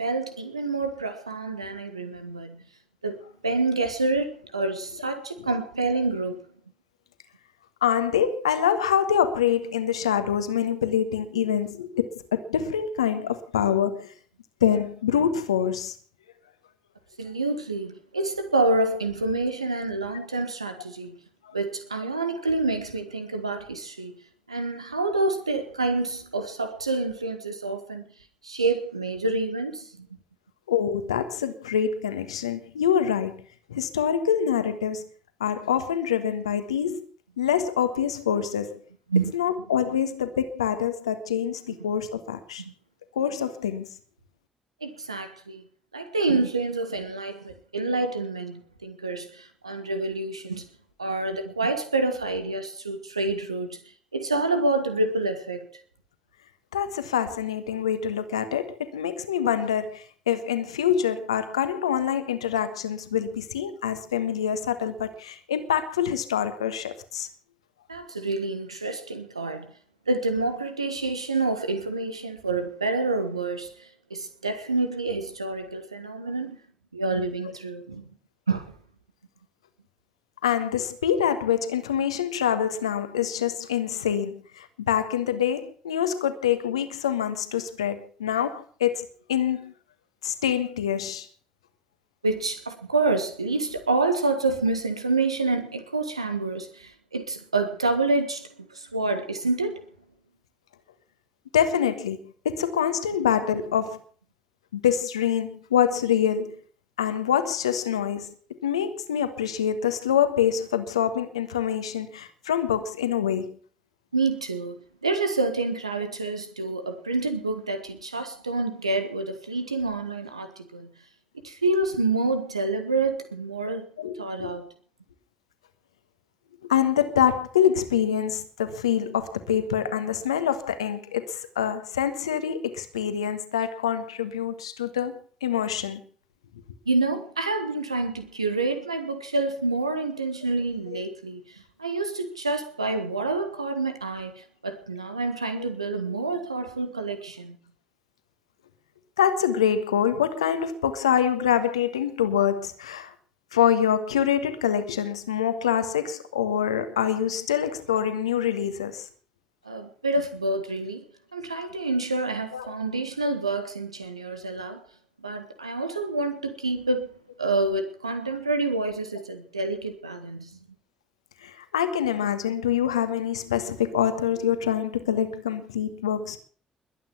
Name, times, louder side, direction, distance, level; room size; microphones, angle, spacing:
voice 1, 0.0-2.6 3.0-3.2 3.4-6.4 17.2-21.2 21.5-24.1 24.5-28.0 28.4-30.1 39.1-39.3 42.6-42.7 44.8-45.6 45.9-50.7 51.0-53.8 54.1-55.8 67.9-69.7 70.1-76.6 76.9-78.1 78.5-78.7 92.2-99.8 114.1-120.9 121.4-123.9 124.2-124.7 136.8-147.6 159.6-161.0 161.3-164.8 165.2-167.1 167.4-170.5, right 3 dB, 90° right, 1.4 m, -28 dB
voice 2, 7.8-14.1 14.6-15.9 20.1-20.3 30.7-33.4 33.7-35.1 35.4-37.0 37.4-38.8 39.3-42.6 43.2-43.9 56.7-67.3 80.4-89.7 90.2-91.3 101.5-102.2 102.4-104.0 104.7-106.6 107.0-108.3 108.6-113.6 124.0-124.1 124.4-124.5 126.7-136.0 140.9-141.0 145.6-145.7 149.2-153.1 153.5-159.1 162.5-162.7 171.4-176.4, left 9 dB, 80° left, 1.3 m, -25 dB
21.0 x 9.0 x 5.9 m
figure-of-eight pair, 45°, 3 cm